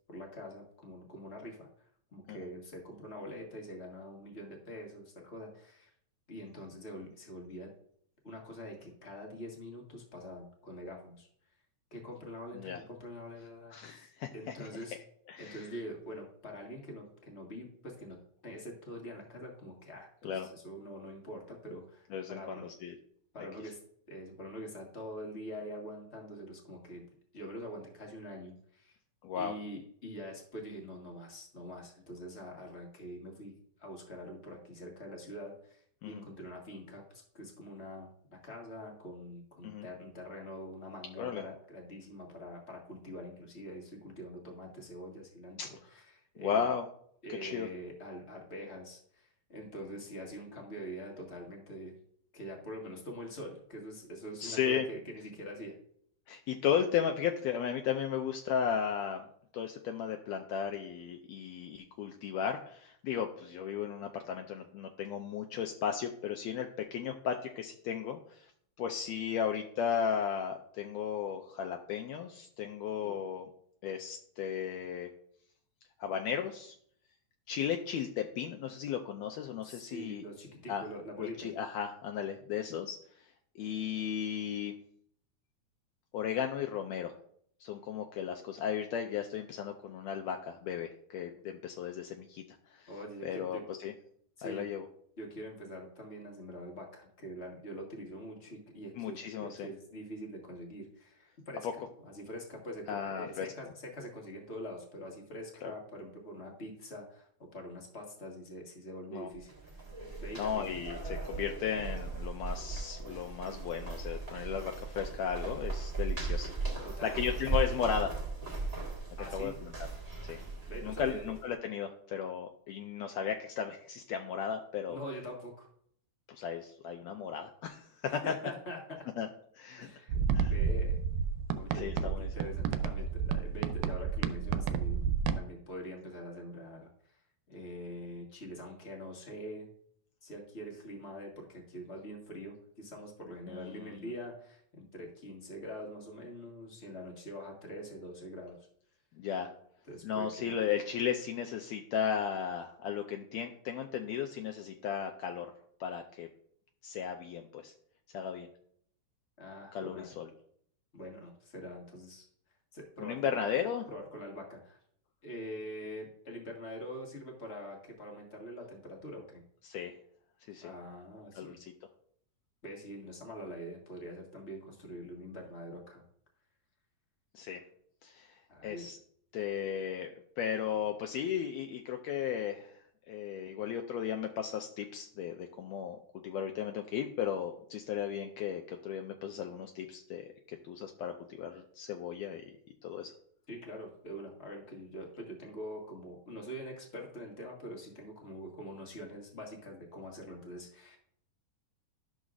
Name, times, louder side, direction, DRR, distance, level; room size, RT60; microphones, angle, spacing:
voice 1, 0.1-5.9 6.3-7.7 8.2-11.3 11.9-15.0 15.4-18.2 18.4-22.7 23.3-23.8 24.1-27.0 27.3-29.0 29.4-33.5 33.8-46.7 47.2-51.9 52.3-55.7 73.0-73.2 79.6-81.5 92.9-93.6 94.4-94.7 95.2-109.9 110.2-110.7 116.8-117.2 119.2-119.5 120.7-121.2 124.9-125.7 128.1-129.0 129.8-130.2 130.5-131.0 131.5-135.1 135.3-139.7 140.2-148.6 149.9-150.6 159.4-160.1 160.9-162.3 162.7-163.4 163.9-164.8 165.2-169.4 170.6-171.6 172.6-176.0 178.5-178.9 193.5-201.0, equal, 40° left, 0 dB, 0.9 m, -45 dB
voice 2, 13.7-14.5 15.3-15.6 20.2-20.5 22.1-22.9 29.2-29.5 36.0-36.2 39.6-39.9 41.2-41.4 45.6-45.7 46.4-46.9 47.4-47.7 54.4-54.8 56.3-59.3 59.5-68.5 68.8-73.5 73.8-75.1 76.0-76.7 77.5-80.2 80.7-80.9 81.2-83.0 83.6-84.7 86.1-87.1 87.6-92.4 92.7-92.9 93.2-93.9 94.4-94.9 99.0-99.7 101.6-101.7 102.9-103.5 105.6-105.7 109.1-109.3 110.4-116.5 117.0-118.1 119.3-119.7 120.2-120.4 120.8-125.0 126.3-128.3 129.2-129.3 129.5-129.9 130.3-130.5 131.7-132.5 143.5-144.1 149.2-149.5 150.0-155.5 155.8-156.3 156.8-157.7 158.1-158.5 159.7-160.3 163.0-163.8 169.6-169.9 170.5-170.7 171.4-171.7 177.3-177.6 178.0-178.3 178.6-179.0 179.3-182.8 183.1-186.0 186.2-192.4 192.8-193.1, left 8 dB, 80° left, 4 dB, 1.6 m, -35 dB
sound 1, 109.4-121.5, right 3 dB, 25° right, 0.9 m, -37 dB
sound 2, 130.1-135.4, right 6 dB, 90° right, 2.1 m, -31 dB
12.0 x 6.2 x 2.4 m, 0.63 s
omnidirectional pair, 3.5 m